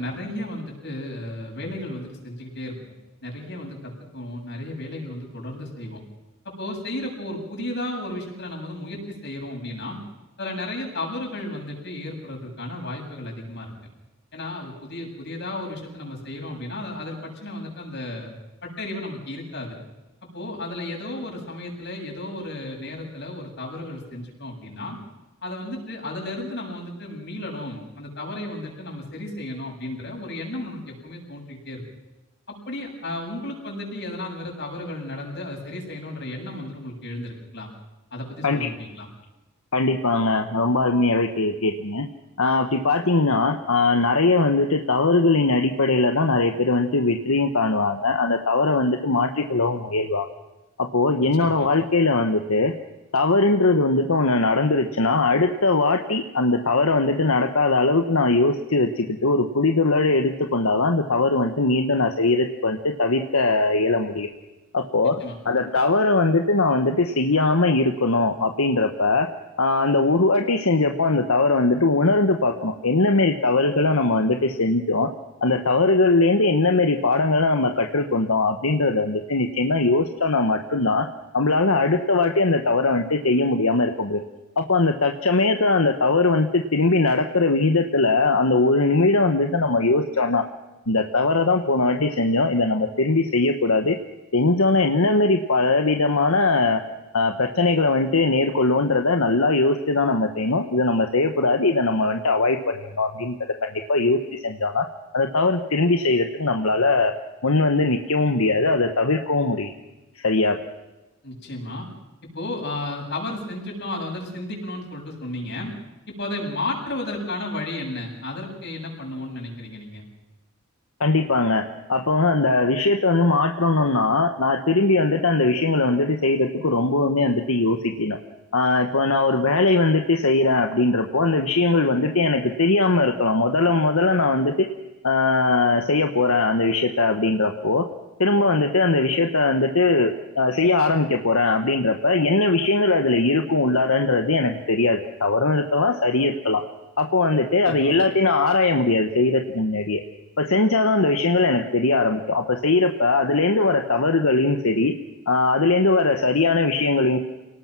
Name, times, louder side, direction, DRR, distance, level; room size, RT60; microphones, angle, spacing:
voice 1, 0.0-2.8 3.2-6.0 6.4-10.0 10.4-13.7 14.3-18.3 18.6-19.8 20.3-25.0 25.4-31.8 32.5-37.7 38.1-39.1 51.4-51.7 65.2-65.3 111.2-111.9 112.3-115.7 116.1-120.0 147.6-147.9, left 1 dB, 55° left, -1 dB, 7.8 m, -33 dB
voice 2, 39.7-42.1 42.4-50.3 50.8-52.7 53.1-64.3 64.7-65.2 65.4-69.3 69.6-75.1 75.4-81.1 81.3-84.2 84.6-90.4 90.9-93.9 94.3-96.8 97.1-103.3 103.6-104.8 105.1-107.1 107.4-109.7 110.2-110.6 121.0-121.6 121.9-128.2 128.5-134.7 135.0-137.8 138.2-146.6 147.0-150.0 150.4-154.9 155.3-157.2, left 3 dB, 85° left, 5 dB, 1.3 m, -20 dB
29.5 x 19.0 x 6.2 m, 1.1 s
head